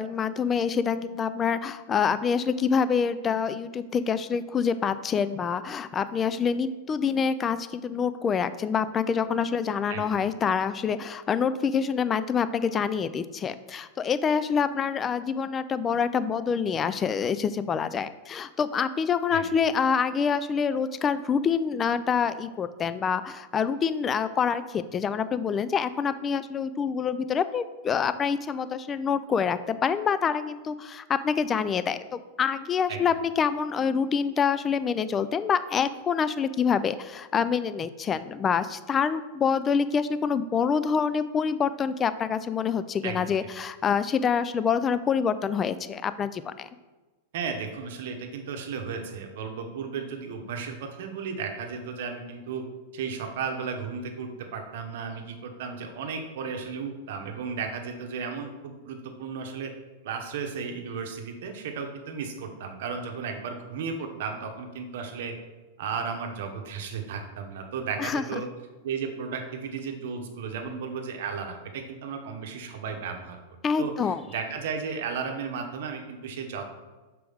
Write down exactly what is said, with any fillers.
মাধ্যমে সেটা কিন্তু আপনার আ আপনি আসলে কিভাবে এটা YouTube থেকে আসলে খুঁজে পাচ্ছেন বা আপনি আসলে নিত্যদিনের কাজ কিন্তু নোট করে রাখছেন বা আপনাকে যখন আসলে জানানো হয় তারা আসলে আ নোটিফিকেশনের মাধ্যমে আপনাকে জানিয়ে দিচ্ছে। তো এতে আসলে আপনার আ জীবনে একটা বড় একটা বদল নিয়ে আসে এসেছে বলা যায়। তো আপনি যখন আসলে আ আগে আসলে রোজকার রুটিন আ টা ই করতেন বা আ রুটিন আ করার ক্ষেত্রে যেমন আপনি বললেন যে এখন আপনি আসলে ওই টুল গুলোর ভিতরে আপনি আ আপনার ইচ্ছামত আসলে নোট করে রাখতে পারেন বা তারা কিন্তু আপনাকে জানিয়ে দেয়। তো আগে আসলে আপনি কেমন ওই রুটিনটা আসলে মেনে চলতেন বা এখন আসলে কিভাবে আ মেনে নিচ্ছেন? বা স তার বদলে কি আসলে কোনো বড় ধরনের পরিবর্তন কি আপনার কাছে মনে হচ্ছে কিনা যে আ সেটা আসলে বড় ধরনের পরিবর্তন হয়েছে আপনার জীবনে? হ্যাঁ, দেখুন আসলে এটা কিন্তু আসলে হয়েছে। বলব পূর্বের যদি অভ্যাসের কথাই বলি, দেখা যেত যে আমি কিন্তু সেই সকালবেলা ঘুম থেকে উঠতে পারতাম না। আমি কি করতাম যে অনেক পরে আসলে উঠতাম এবং দেখা যেত যে এমন খুব গুরুত্বপূর্ণ আসলে ক্লাস রয়েছে ইউনিভার্সিটিতে সেটাও কিন্তু মিস করতাম। কারণ যখন একবার ঘুমিয়ে পড়তাম তখন কিন্তু আসলে আর আমার জগতে আসলে থাকতাম না। তো দেখা যেত যে এই যে প্রোডাক্টিভিটি যে টুলস গুলো যেমন বলব যে অ্যালার্ম এটা কিন্তু আমরা কমবেশি সবাই ব্যবহার করি। তো একদম। দেখা যায় যে অ্যালার্মের মাধ্যমে আমি কিন্তু সে জ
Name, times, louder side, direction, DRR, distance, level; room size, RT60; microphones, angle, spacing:
voice 1, 0.0-46.7 68.0-68.2 73.6-74.2, left 6 dB, 25° left, 14 dB, 0.3 m, -26 dB
voice 2, 43.0-43.5 47.3-52.6 52.9-59.7 60.0-65.4 65.8-68.5 68.8-73.4 73.8-76.7, right 5 dB, 65° right, 4 dB, 1.0 m, -34 dB
6.1 x 4.5 x 3.5 m, 1.2 s
hypercardioid pair, 130°, 0 cm